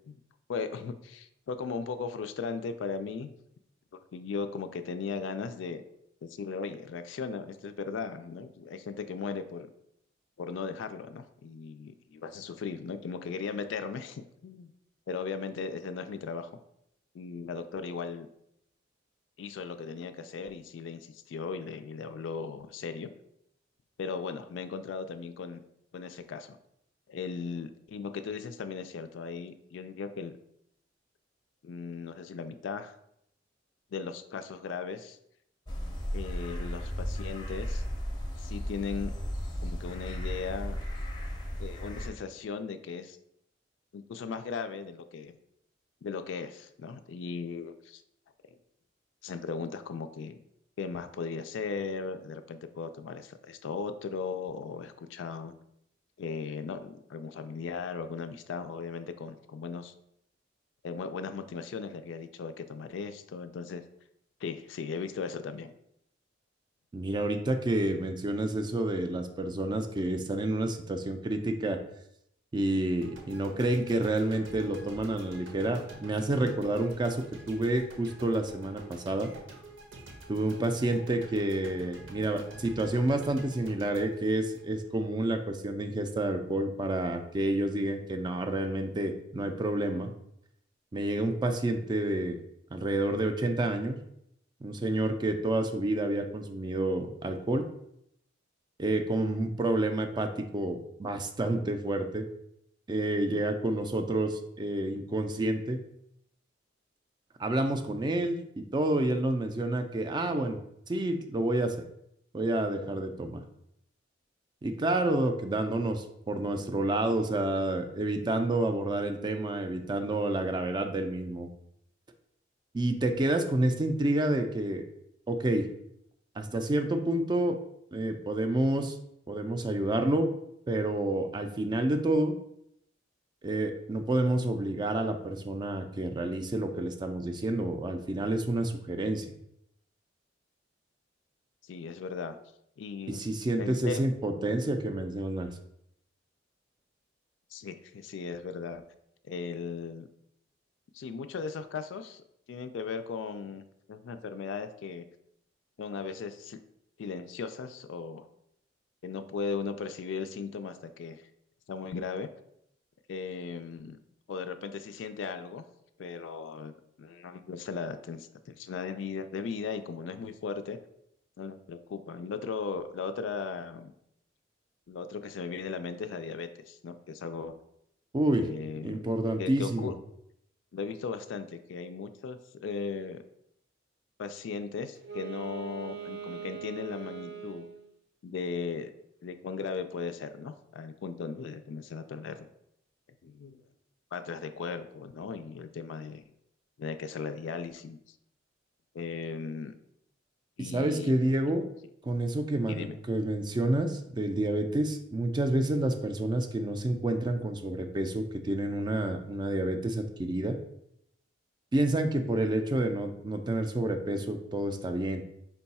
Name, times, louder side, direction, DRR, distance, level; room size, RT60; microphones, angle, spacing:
voice 1, 0.5-3.3 4.1-5.8 6.2-9.7 10.4-14.7 15.1-16.6 17.1-18.3 19.4-23.1 24.0-25.6 25.9-26.6 27.1-30.4 31.6-33.0 33.9-35.2 36.1-37.9 38.4-39.1 39.6-40.8 41.6-43.2 43.9-45.3 46.0-48.0 49.2-50.4 50.8-55.5 56.2-59.9 60.8-63.8 64.4-65.7 141.7-142.4 142.8-143.2 143.6-144.0 147.5-148.8 149.2-150.1 150.9-152.2 152.5-155.0 155.8-156.6 157.0-158.3 159.0-161.2 161.7-162.3 163.1-164.0 164.3-165.6 166.0-166.7 167.0-170.8 171.4-173.9 174.9-177.5 178.4-179.0 179.4-180.0 180.7-183.2 184.2-187.7 188.2-188.9 189.2-192.5 193.2-193.6 194.1-196.2 196.8-198.0 198.9-199.7 200.6-201.2 202.7-202.9, left 5 dB, 70° left, 10 dB, 0.3 m, -37 dB
sound 1, 35.7-42.1, equal, 25° left, 0.6 m, -35 dB
voice 2, 66.9-71.8 72.5-79.3 80.3-90.1 90.9-92.4 92.7-94.0 94.6-97.6 98.8-102.3 102.9-105.8 107.4-110.6 110.9-111.8 112.3-113.4 114.6-121.5 122.7-124.8 125.3-125.7 126.4-127.6 127.9-128.9 129.3-130.3 130.7-132.4 133.4-139.3 143.1-145.5 178.1-178.4 178.8-179.9 200.7-201.7 202.0-210.6 211.7-215.2, right 1 dB, 25° right, 6 dB, 0.3 m, -29 dB
sound 2, 73.0-85.2, right 2 dB, 90° right, 0.9 m, -48 dB
Wind instrument woodwind instrument, 185.0-187.9, right 9 dB, 65° right, 0.6 m, -41 dB
4.6 x 2.3 x 4.0 m, 0.75 s
head